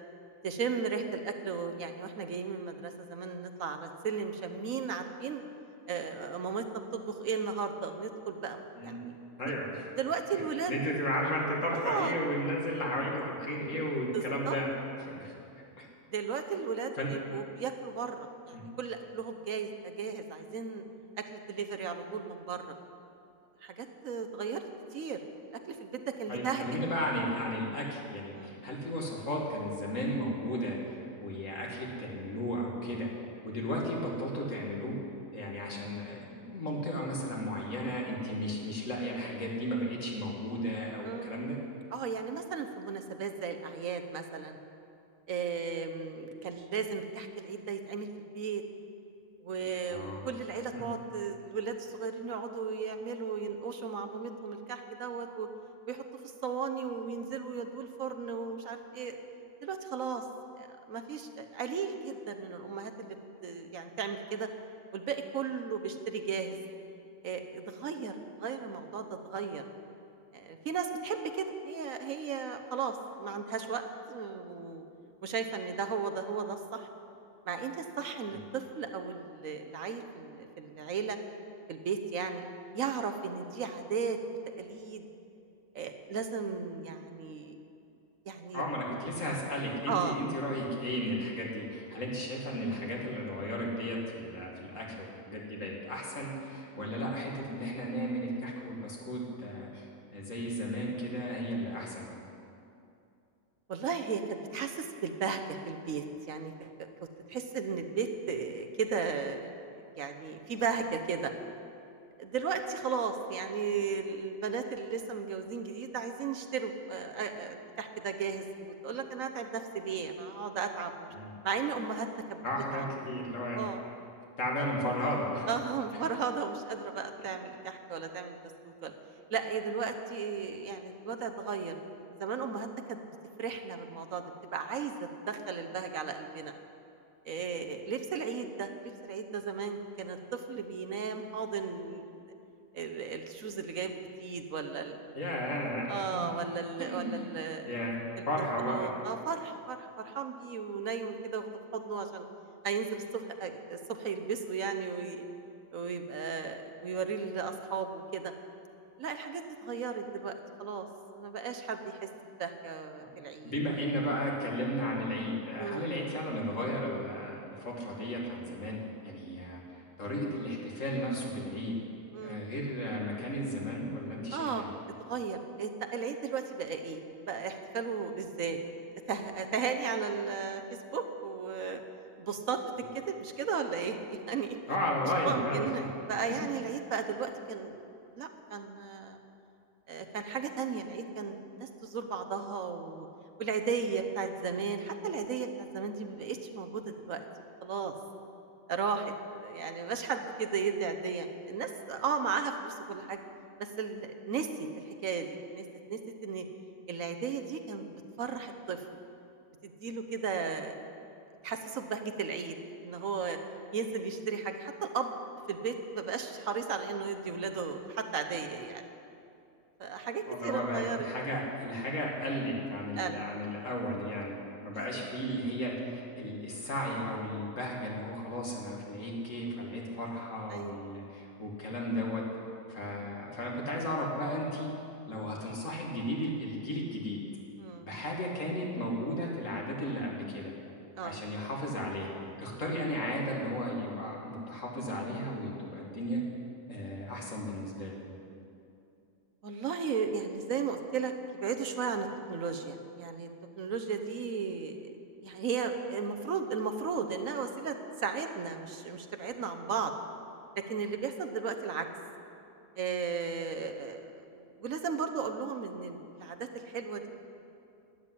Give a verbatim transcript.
تشم ريحة الأكل ويعني وإحنا جايين من المدرسة زمان نطلع على السلم شامين عارفين آآ مامتنا بتطبخ إيه النهارده، وندخل بقى يعني أيوه. دلوقتي الولاد أنتِ تبقي عارفة أنتِ طابخة إيه آه. والناس اللي حواليكِ طابخين إيه والكلام بالضبط. ده. دلوقتي الولاد فأن بيبقوا بياكلوا برّه، يعني إمم. كل أكلهم جاي جاهز، عايزين أكل delivery على طول من برّه. حاجات اتغيّرت كتير، الأكل في البيت ده كان طيب كلميني بيبهدل. بقى عن ال عن الأكل، يعني هل في وصفات كانت زمان موجودة وأكل بتعملوه أو كده ودلوقتي بطّلتوا تعملوه؟ يعني عشان آآ منطقة مثلًا معيّنة أنتِ مش مش لاقية الحاجات دي ما بقِتش موجودة أو إمم. الكلام ده؟ آه، يعني مثلًا في مناسبات زي الأعياد مثلًا، آمم كان لازم كحك العيد ده يتعمل في البيت و آه. وكل العيلة تقعد الولاد الصغيّرين يقعدوا يعملوا وينقشوا مع مامتهم الكحك دوّة و ويحطوه في الصواني وينزلوا يودّوه الفرن ومش عارف إيه، دلوقتي خلاص آآ ما فيش قليل جدًا من الأمهات اللي بت يعني تعمل كده والباقي كُلّه بيشتري جاهز. آآ اتغيّر، اتغيّر الموضوع ده اتغيّر. آآ في ناس بتحب كده، هي هي خلاص ما عندهاش وقت و وشايفة إن ده هو ده هو ده الصح، مع إن الصح إن إمم. الطفل أو ال العيّل في ال في العيلة في البيت يعني، يعرف إن دي عادات وتقاليد آآ لازم يعني يعني آه، ما أنا كنت لسه هاسألِك، أنتِ آه. أنتِ رأيِك إيه من الحاجات دي؟ هل أنتِ شايفة إن الحاجات اللي اتغيّرت ديّة في ال في الأكل والحاجات دي بقت أحسن والّا لأ، حتّة إن إحنا نعمل الكحك والبسكوت زي زمان كده هي اللي أحسن؟ والله هي كانت بتحسّس بالبهجة في البيت، يعني ك كنت تحس إن البيت كده يعني في بهجة كده. دلوقتي خلاص يعني البنات اللي لسه متجوزين جديد عايزين يشتروا آآ آآ الكحك ده جاهز، وتقول لك أنا هاتعب نفسي ليه؟ أنا هاقعد أتعب ومش إمم. مع إن أمهاتنا كانت آه، حاجات بتتعب. كتير اللي هو آه. تعبانة مفرهدة. آه، مفرهدة ومش قادرة بقى تعمل كحك ولا تعمل بسكوت ولا لأ، هي دلوقتي يعني الوضع اتغيّر، زمان أمهاتنا كانت بتفرحنا بالموضوع ده، بتبقى عايزة تدخّل البهجة على قلبنا. آآ لبس العيد ده، لبس العيد ده زمان كان الطفل بينام حاضن ال الshoes اللي جايبه جديد والّا ال ياه! آه، والّا ال والّا ال ياه! فرحة البنطلون بقى. آه، فرحة، فرحة، فرحان بيه ونايم كده واخده في حضنه عشان هينزل الصبح أ الصبح يلبسه يعني وي ويبقى ويورّيه لأصحابه وكده. لأ، الحاجات دي اتغيّرت دلوقتي خلاص، ما بقاش حد يحس ببهجة في العيد. بما إن بقى اتكلّمنا عن العيد، هل إمم. العيد فعلًا اتغيّر ال الفترة ديّة عن زمان؟ يعني طريقة الاحتفال نفسه بالعيد إمم. آآ غير ما كانت زمان والّا أنتِ شايفة إيه؟ آه، اتغيّر. الت العيد دلوقتي بقى إيه، بقى احتفاله إزاي؟ ته تهاني على الفيسبوك وبوستات بتتكتب مش كده والّا إيه؟ يعني آه، على مش اللايف بقى. ممكن بقى يعني العيد بقى دلوقتي كان لأ، كان آآ كان حاجة تانية، العيد كان الناس تزور بعضها و والعيدية بتاعة زمان، حتى العيدية بتاعة زمان دي ما بقِتش موجودة دلوقتي، خلاص راحت، يعني ما بقاش حد كده يدّي عيدية، الناس آه معاها فلوس وكل حاجة، بس ال نسيت الحكاية دي، نسيت، نسيت إن العيدية دي كانت بتفرّح الطفل، بتدّي له كده تحسّسه ببهجة العيد، إن هو ينزل يشتري حاجة، حتى الأب في البيت ما بقاش حريص على إنه يدّي ولاده حتى عيدية يعني. فحاجات واللي كتيرة هو بقت اتغيّرت. الحاجة الحاجة قَلِّت عن ال قَلِّت. عن الأول يعني، ما بقاش بالضبط. في اللي هي ال السعي أو البهجة اللي هو خلاص أنا في العيد كِيف، فالعيد فرحة أيوه. وال والكلام دوّة. ف فأنا كنت عايز أعرف بقى أنتِ لو هتنصحي الجديد ال الجيل الجديد إمم. بحاجة كانت موجودة في العادات اللي قبل كده آه. عشان يحافظ عليها، تختاري أنهي عادة إن هو يبقى متحفّظ عليها وتبقى الدنيا آآ أحسن بالنسبة له؟ والله يعني زي ما قُلت لك يبعدوا شوية عن التكنولوجيا، يعني التكنولوجيا دي يعني هي المفروض المفروض إنها وسيلة تساعدنا مش مش تبعدنا عن بعض، لكن اللي بيحصل دلوقتي العكس. آآ ولازم برضه أقول لهم إن العادات الحلوة دي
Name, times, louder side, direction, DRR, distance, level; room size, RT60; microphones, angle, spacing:
voice 1, 0.4-5.4 5.9-9.1 9.4-9.5 10.0-10.7 11.7-12.1 14.1-14.6 15.3-15.4 16.1-20.8 21.2-22.7 23.6-24.6 24.9-25.2 25.5-26.7 28.3-28.6 41.0-41.4 41.9-44.6 45.3-48.1 48.3-48.6 49.4-55.5 55.9-56.0 56.4-59.2 59.6-60.2 60.6-63.2 63.4-64.5 64.9-66.6 67.2-69.6 70.3-73.8 74.1-74.8 75.2-76.9 77.4-81.2 81.7-82.5 82.7-84.2 84.5-85.1 85.7-87.6 88.3-88.6 89.9-90.2 96.7-97.0 103.7-106.7 107.3-109.5 110.0-111.3 112.2-121.1 121.4-122.4 122.7-122.8 123.5-123.8 125.5-128.4 128.6-128.9 129.3-131.7 132.2-133.1 133.4-134.2 134.5-136.5 137.2-142.0 142.7-145.1 145.9-147.7 148.2-152.3 152.6-155.2 155.7-158.3 159.0-160.3 160.6-160.9 161.1-162.1 162.4-163.6 165.6-165.9 172.1-172.5 174.3-174.7 175.0-178.6 179.1-180.6 180.9-181.8 182.2-182.6 183.1-184.6 185.2-187.9 188.2-189.2 189.9-193.1 193.4-197.2 197.6-197.9 198.7-203.2 203.6-206.5 206.9-207.9 208.2-208.8 209.6-210.7 211.4-212.6 212.8-213.4 213.7-215.2 215.5-218.8 219.8-221.1 223.0-223.2 224.7-225.0 230.5-230.8 235.1-235.3 237.6-238.0 241.0-241.3 249.4-253.3 253.6-254.9 255.2-259.9 260.6-261.9 262.8-267.1, right 6 dB, 80° right, 7 dB, 1.4 m, -35 dB
voice 2, 9.4-9.9 10.3-10.4 10.7-14.7 15.0-15.3 15.8-15.9 17.0-17.1 18.5-18.7 26.3-33.1 33.4-35.0 35.3-41.6 49.9-50.2 50.7-50.9 78.3-78.4 88.5-99.8 100.1-102.1 121.1-121.3 122.4-123.6 124.4-125.5 125.9-126.0 145.1-146.3 146.8-147.2 147.6-148.0 148.3-148.9 163.0-171.8 172.2-174.7 184.7-185.9 186.3-186.5 220.3-224.3 224.6-232.2 232.7-234.7 235.1-237.2 237.8-240.5 241.0-242.1 242.4-246.2 246.7-248.0, equal, 70° left, -2 dB, 2.7 m, -34 dB
12.5 x 8.7 x 9.9 m, 2.6 s
omnidirectional pair, 1.4 m